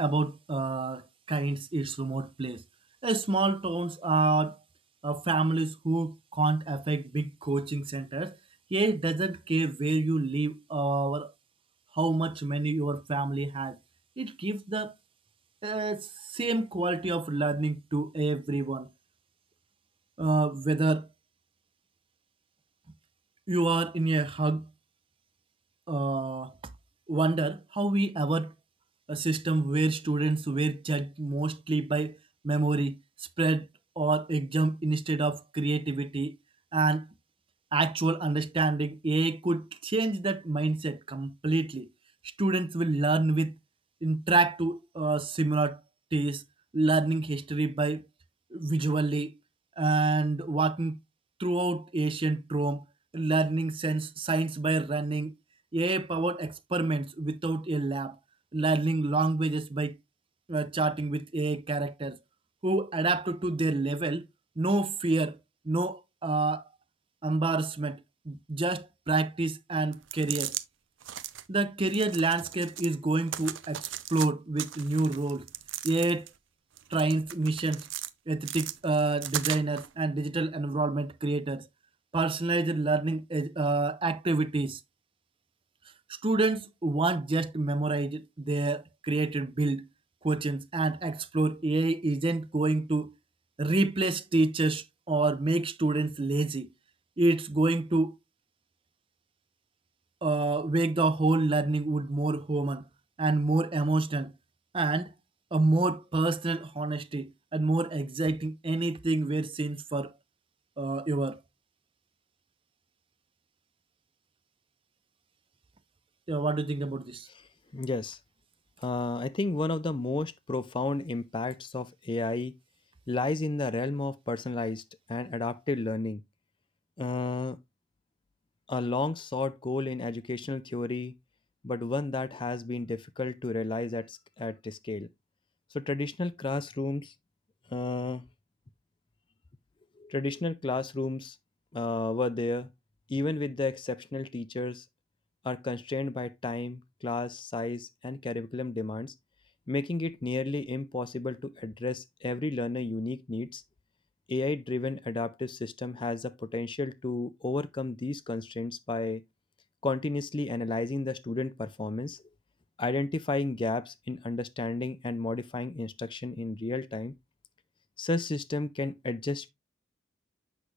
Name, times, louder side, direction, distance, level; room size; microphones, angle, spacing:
voice 1, 0.0-2.6 3.0-4.6 5.0-8.4 8.7-11.3 11.9-13.8 14.2-14.9 15.6-18.9 20.2-21.1 23.5-24.7 25.9-26.5 27.1-28.5 29.1-32.2 32.4-33.7 34.0-36.4 36.7-37.1 37.7-41.9 42.4-43.5 44.0-45.8 46.1-46.4 46.7-48.1 48.5-49.3 49.8-51.0 51.4-52.8 53.1-55.3 55.7-58.2 58.5-60.0 60.5-62.2 62.6-64.3 64.6-65.4 65.7-66.6 67.2-68.0 68.3-70.6 71.5-75.4 75.8-76.3 76.9-77.9 78.3-81.7 82.1-84.8 86.1-89.9 90.2-93.2 93.6-96.7 97.2-98.1 100.2-102.8 103.2-104.3 104.7-105.1 105.5-110.1 110.8-111.4 116.3-117.3, right 3 dB, 30° right, 0.5 m, -28 dB
sound 1, 69.9-70.6 71.0-71.4 71.9-72.9 73.3-74.3 74.6-76.4 76.8-78.1 78.4-79.9, right 11 dB, 90° right, 0.7 m, -37 dB
voice 2, 117.7-118.2 118.8-122.6 123.1-124.8 125.1-126.2 127.0-127.6 128.7-131.1 131.6-135.1 135.7-137.1 137.7-138.2 140.0-141.4 141.7-142.7 143.1-144.8 145.4-149.1 149.7-153.6 154.3-159.2 159.8-162.2 162.8-167.1 168.0-169.5, left 3 dB, 25° left, 0.4 m, -32 dB
8.1 x 6.0 x 3.1 m
head